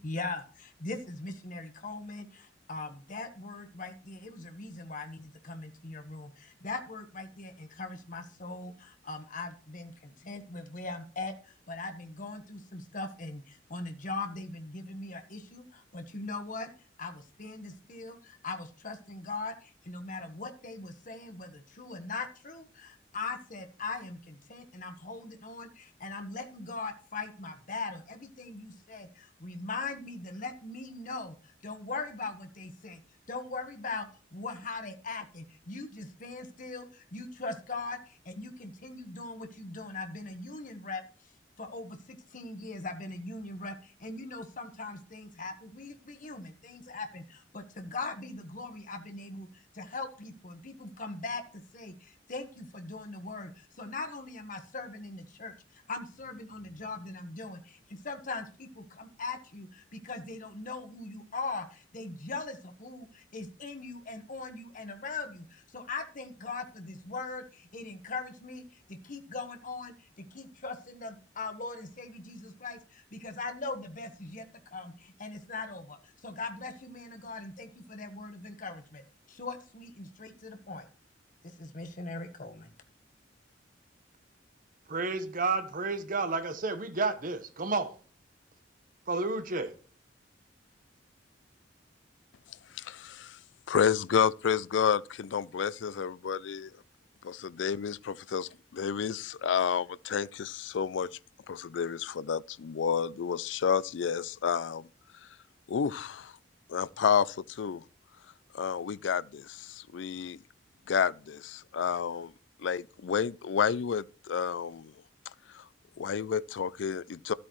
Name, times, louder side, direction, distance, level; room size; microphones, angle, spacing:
voice 1, 0.0-16.7 17.0-31.3 31.6-33.0 33.3-41.0 41.6-74.4 74.7-80.9 81.4-82.7, left 3 dB, 45° left, 1.3 m, -40 dB
voice 2, 84.9-87.9 89.1-89.7, right 3 dB, 50° right, 1.1 m, -31 dB
voice 3, 92.7-93.4 93.7-96.7 97.2-101.1 101.5-104.9 105.7-106.3 106.7-107.8 108.5-110.4 110.9-112.3 112.6-114.9 115.5-115.7 116.0-117.3, left 7 dB, 80° left, 0.4 m, -30 dB
13.0 x 8.5 x 3.1 m
head